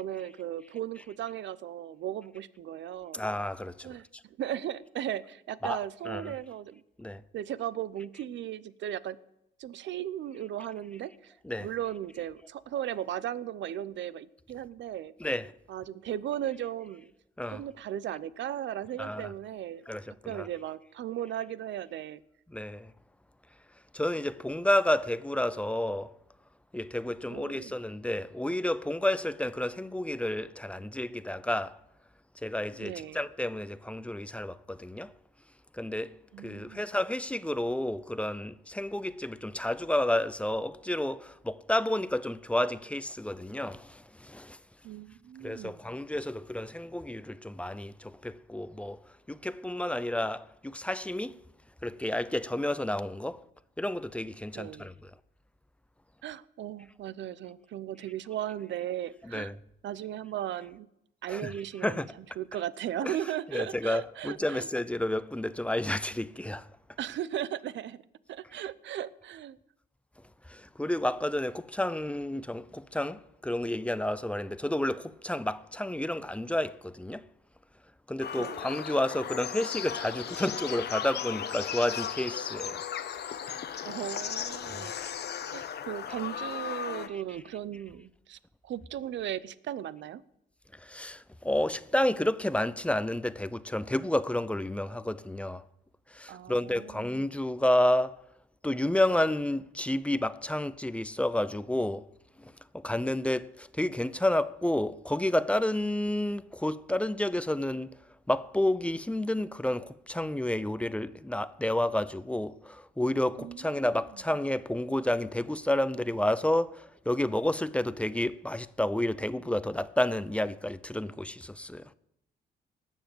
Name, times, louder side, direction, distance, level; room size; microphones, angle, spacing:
voice 1, 0.0-3.2 3.8-4.0 4.4-6.8 7.3-9.2 9.6-11.3 11.6-15.1 15.7-17.1 17.5-19.8 20.2-22.2 27.3-27.7 32.8-33.2 36.3-36.8 44.8-45.8 54.6-54.9 56.2-59.5 59.8-60.9 61.2-62.0 62.4-64.7 67.0-68.0 68.3-69.6 78.4-78.6 83.8-84.9 85.5-88.4 88.6-90.2 96.3-97.1 113.4-113.7, right 11 dB, 65° right, 0.7 m, -36 dB
voice 2, 3.1-4.0 5.6-6.3 7.0-7.2 11.4-11.7 15.2-15.5 17.4-17.6 19.0-19.3 19.9-20.5 22.5-22.9 23.9-26.1 26.7-31.8 32.4-35.1 35.7-44.6 45.4-51.4 51.8-53.4 53.8-55.1 59.2-59.5 61.3-62.1 63.0-63.2 63.5-66.7 70.5-77.3 78.1-82.8 84.7-84.9 87.1-87.4 90.7-95.6 96.1-98.2 98.6-102.0 102.4-107.9 108.3-121.9, left 1 dB, 5° left, 0.6 m, -30 dB
sound 1, 78.2-87.1, left 8 dB, 55° left, 1.0 m, -36 dB
18.5 x 7.3 x 7.7 m
cardioid pair, 90°, 20 cm